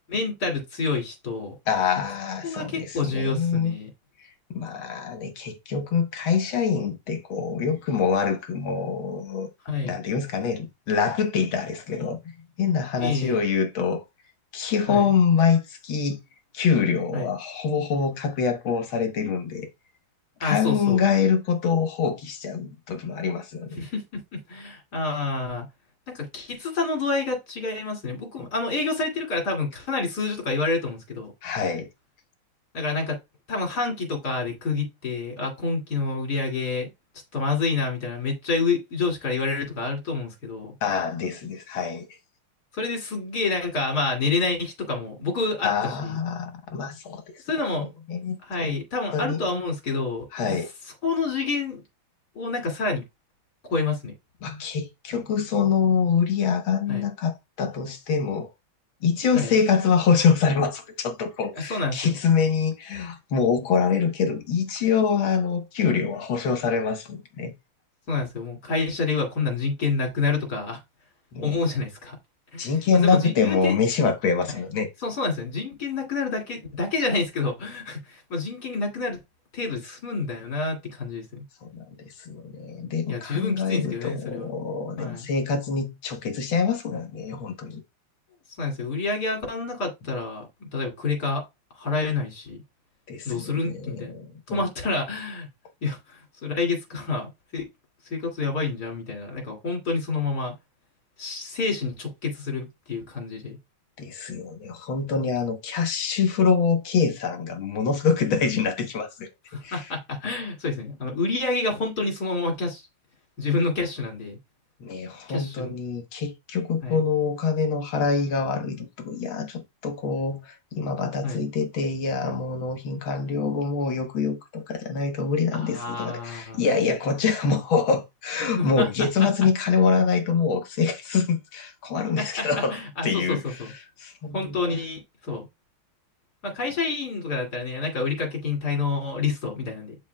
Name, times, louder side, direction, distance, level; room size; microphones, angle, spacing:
voice 1, 0.1-1.5 2.4-3.9 9.7-10.0 12.9-13.4 14.9-15.1 17.1-17.3 20.4-21.0 23.8-24.0 24.3-25.7 26.1-31.3 32.7-33.2 33.5-36.9 37.3-40.7 42.7-46.2 47.5-47.9 48.4-50.3 51.0-51.8 52.3-53.0 53.7-54.1 56.9-57.0 59.3-59.5 61.5-62.1 68.1-70.8 71.4-72.2 72.5-73.8 75.0-79.2 79.5-81.4 83.1-84.5 85.0-85.3 88.6-91.4 91.8-92.6 93.2-94.1 94.5-95.5 95.8-97.6 98.1-100.5 101.2-103.6 109.5-112.9 113.4-114.4 115.3-115.7 116.8-117.0 121.2-121.4 125.5-126.7 128.6-129.3 132.2-133.7 134.3-135.5 136.4-139.9, left 3 dB, 50° left, 2.9 m, -28 dB
voice 2, 1.7-3.8 4.5-9.5 9.8-12.2 12.6-14.0 14.5-16.2 16.5-19.7 20.4-23.8 28.4-28.5 31.4-31.9 40.8-42.1 45.6-47.2 47.8-48.8 49.1-49.4 50.3-50.7 54.4-58.5 59.0-67.5 71.3-71.6 72.6-74.9 81.6-87.8 93.1-94.6 104.0-109.3 109.6-109.8 114.8-132.8 133.0-133.6 134.0-134.8, left 6 dB, 70° left, 2.0 m, -25 dB
11.5 x 4.1 x 2.3 m
omnidirectional pair, 2.3 m